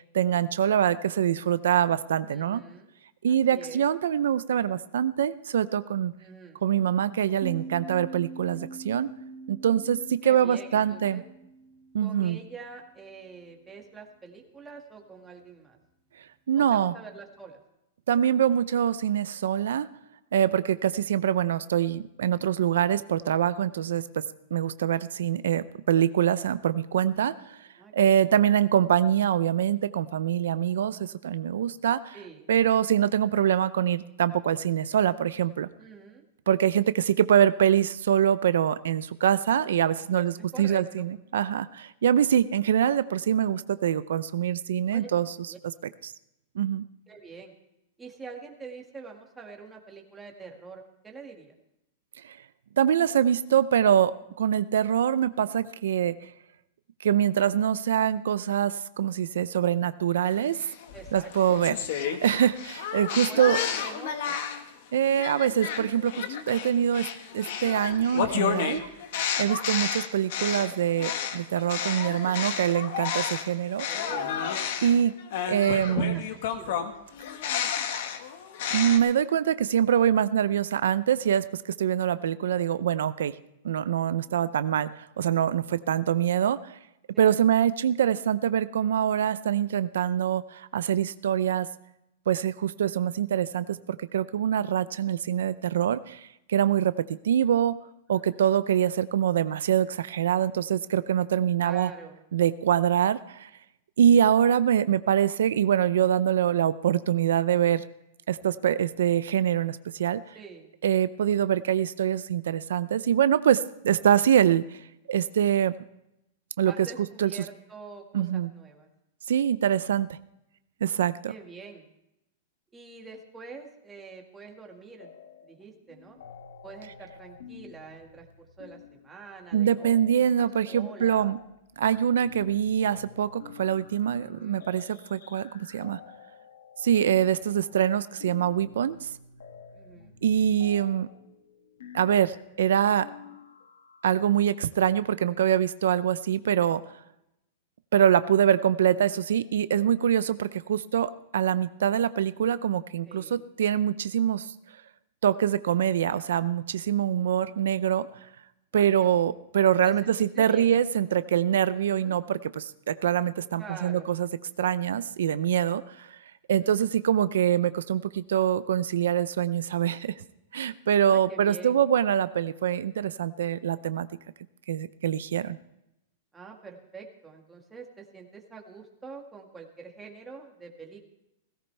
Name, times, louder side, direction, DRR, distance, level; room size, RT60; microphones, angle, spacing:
voice 1, 0.1-2.6 3.2-6.1 6.6-9.1 9.5-11.2 11.9-12.4 16.5-16.9 18.1-19.9 20.3-24.2 24.5-27.6 27.9-32.1 32.5-35.7 36.5-40.3 40.6-45.3 46.0-46.1 46.6-46.8 52.2-52.4 52.8-56.1 57.0-60.6 61.1-63.6 64.9-67.1 67.3-68.8 69.4-73.9 74.8-75.1 75.5-76.2 78.7-83.4 83.6-86.8 87.2-91.7 92.3-97.8 98.1-101.9 102.3-103.5 104.0-107.8 108.3-110.4 110.8-115.7 116.6-116.7 117.2-117.3 118.1-118.5 119.3-120.2 120.8-121.3 129.5-131.4 131.8-136.0 136.8-139.1 140.2-141.1 141.9-143.1 144.0-146.8 147.9-154.5 155.2-158.1 158.7-164.3 164.6-166.2 166.5-170.2 170.5-174.1 174.7-175.6, right 9 dB, 85° right, 15 dB, 0.5 m, -24 dB
voice 2, 2.2-2.9 3.3-3.8 6.2-6.6 10.2-11.2 12.0-15.8 16.6-17.6 27.8-28.3 32.1-32.5 35.8-36.2 40.2-40.3 40.5-41.1 44.9-45.1 45.5-45.6 47.1-47.6 48.0-51.6 60.9-61.3 63.3-64.4 72.7-73.0 73.9-74.8 75.9-76.8 87.1-87.4 98.1-98.4 101.6-102.2 110.3-110.7 116.7-118.9 121.3-121.9 122.7-125.1 125.4-126.2 126.6-129.9 130.4-131.3 134.2-134.7 139.7-140.2 153.0-153.4 158.7-159.1 159.8-160.8 161.7-162.2 163.6-164.1 166.6-166.9 171.1-171.8 176.3-181.1, right 5 dB, 10° right, 0 dB, 1.8 m, -45 dB
sound 1, 7.4-12.7, right 5 dB, 30° right, 1.9 m, -43 dB
sound 2, 60.6-64.7 65.2-73.5 73.8-79.0, left 8 dB, 55° left, 1.5 m, -31 dB
sound 3, 125.0-125.6 125.9-144.2, left 6 dB, 85° left, 1.5 m, -49 dB
17.5 x 16.5 x 3.3 m, 0.85 s
supercardioid pair, 170°, 0 cm